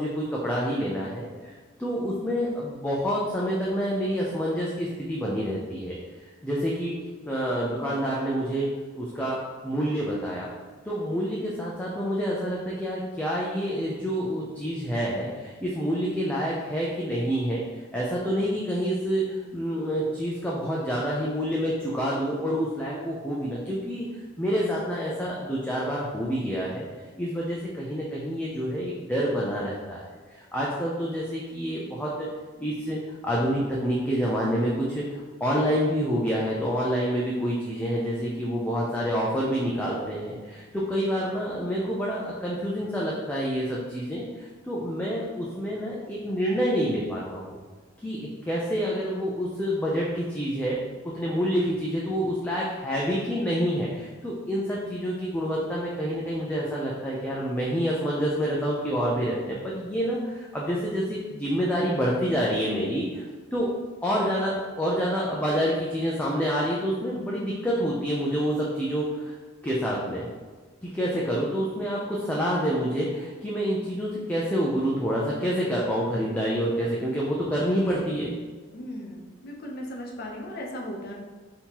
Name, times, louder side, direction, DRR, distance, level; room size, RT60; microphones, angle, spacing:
voice 1, 0.0-1.5 1.8-6.0 6.4-6.9 7.2-10.5 10.8-17.6 17.9-24.1 24.4-26.9 27.2-30.0 30.3-32.3 32.6-33.0 33.2-44.2 44.6-47.6 48.0-63.2 63.5-63.7 64.0-69.3 69.6-70.3 70.8-78.4, equal, 10° left, -5 dB, 0.4 m, -27 dB
voice 2, 78.7-81.2, left 1 dB, 50° left, -1 dB, 0.7 m, -37 dB
5.4 x 2.8 x 2.9 m, 1.4 s
head